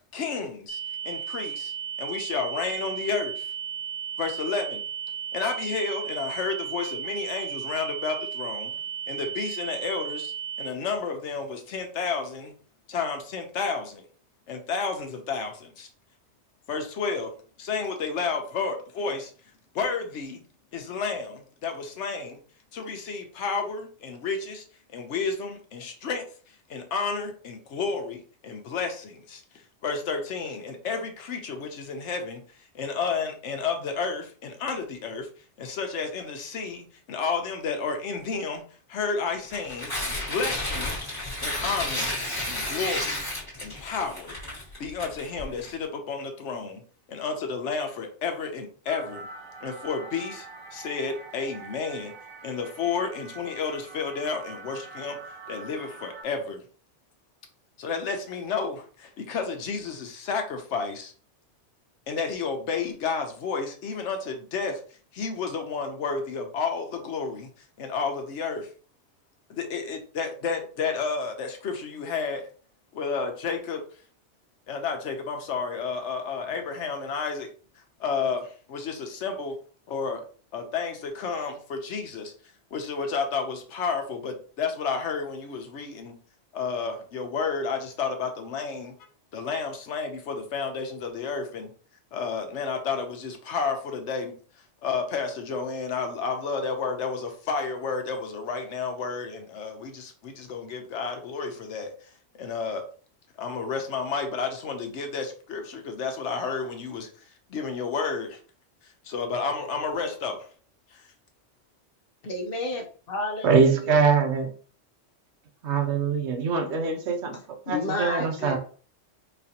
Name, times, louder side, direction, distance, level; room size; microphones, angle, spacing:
voice 1, 0.1-1.7 2.0-3.4 4.2-4.8 5.3-8.7 9.1-10.3 10.6-12.5 12.9-14.0 14.5-15.9 16.7-17.3 17.6-19.3 19.7-20.4 20.7-22.4 22.7-26.2 26.7-29.4 29.8-32.4 32.7-35.3 35.6-38.6 38.9-39.9 40.3-41.0 41.4-42.1 42.5-43.2 43.6-44.3 44.8-46.8 47.1-49.3 49.6-50.5 50.7-52.1 52.4-55.2 55.5-56.6 57.8-61.1 62.1-64.8 65.1-67.5 67.8-68.7 69.5-72.5 72.9-73.8 74.7-77.5 78.0-79.5 79.9-80.2 80.5-82.3 82.7-86.1 86.5-88.9 89.3-91.7 92.1-94.3 94.8-101.9 102.3-102.8 103.4-107.1 107.5-108.4 109.0-110.5 110.9-111.0, left 5 dB, 80° left, 1.0 m, -31 dB
sound 1, 0.7-10.7, right 9 dB, ahead, 1.3 m, -34 dB
Tearing, 39.4-45.7, left 1 dB, 20° left, 1.4 m, -32 dB
sound 2, 48.9-56.2, right 3 dB, 50° right, 1.0 m, -44 dB
voice 2, 112.2-114.0 117.7-118.6, left 2 dB, 55° left, 0.9 m, -31 dB
voice 3, 113.4-114.5 115.6-117.4 117.7-118.6, right 5 dB, 75° right, 1.0 m, -23 dB
4.2 x 2.4 x 2.7 m
omnidirectional pair, 1.2 m